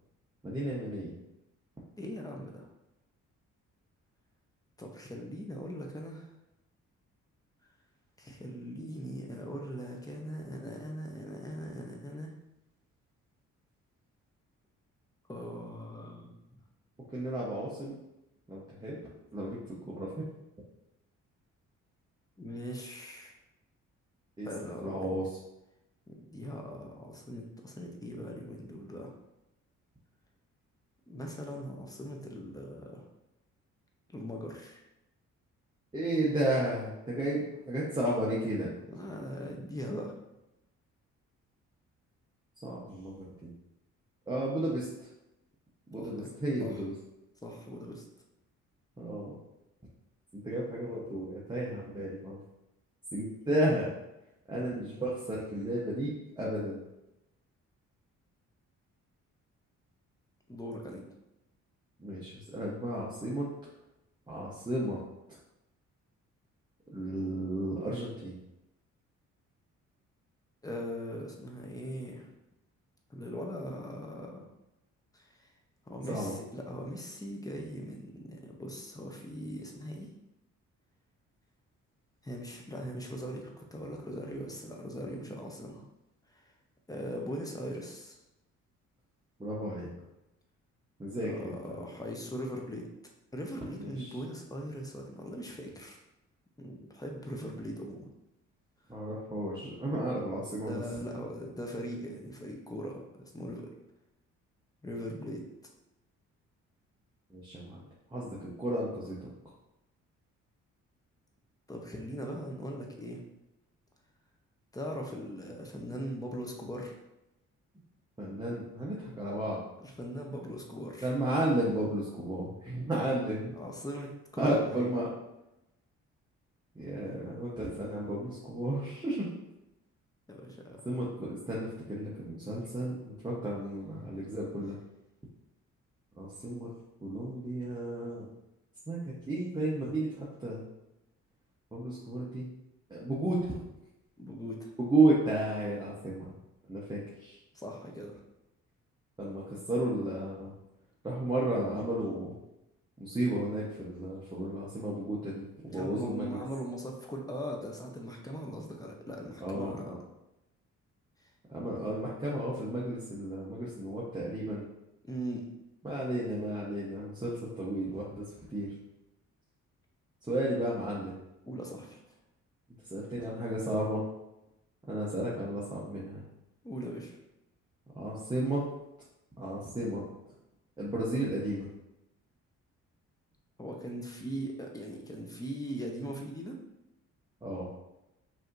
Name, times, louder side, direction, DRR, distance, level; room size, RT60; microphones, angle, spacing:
voice 1, 0.4-1.1 17.1-17.9 18.5-19.0 19.3-20.3 24.4-24.5 24.8-25.3 35.9-38.7 42.6-43.3 44.3-44.9 45.9-46.9 49.0-49.4 50.4-52.4 53.1-53.9 54.5-56.8 62.0-63.5 64.3-65.0 65.3-65.4 66.9-68.4 76.1-76.3 89.4-89.9 91.0-91.6 93.8-94.1 98.9-100.8 107.3-107.8 108.1-109.3 118.2-119.6 121.0-123.6 124.4-125.1 126.7-129.3 130.8-134.8 136.2-136.7 137.0-138.2 138.9-139.0 139.2-140.6 141.7-142.5 142.9-143.6 144.8-146.3 146.7-147.4 149.2-150.5 151.0-152.3 153.0-156.4 159.4-160.0 161.5-164.6 165.8-168.2 168.5-168.7 170.3-171.1 172.9-174.0 174.9-176.2 177.9-178.6 179.4-180.0 180.8-181.7 187.4-187.7, right 1 dB, 15° right, -6 dB, 1.0 m, -33 dB
voice 2, 2.0-2.7 4.8-6.3 8.2-12.3 15.3-16.3 22.4-23.4 24.4-25.1 26.1-29.1 31.1-33.1 34.1-34.8 38.9-40.1 46.0-46.3 46.6-46.8 47.4-48.0 60.5-61.1 70.6-72.3 73.1-74.5 75.1-75.5 75.9-80.1 82.2-85.8 86.3-86.4 86.9-88.2 91.3-92.9 93.3-96.0 96.6-98.0 100.6-103.0 103.3-103.7 104.8-105.4 111.7-113.2 114.7-117.0 119.8-121.1 123.6-124.9 130.3-130.8 144.2-144.7 147.5-148.2 155.7-159.9 161.2-161.3 165.0-165.5 171.5-172.0 176.6-177.2 183.6-186.6, equal, 10° left, 1 dB, 0.8 m, -40 dB
5.0 x 2.8 x 2.6 m, 0.90 s
cardioid pair, 90°, 30 cm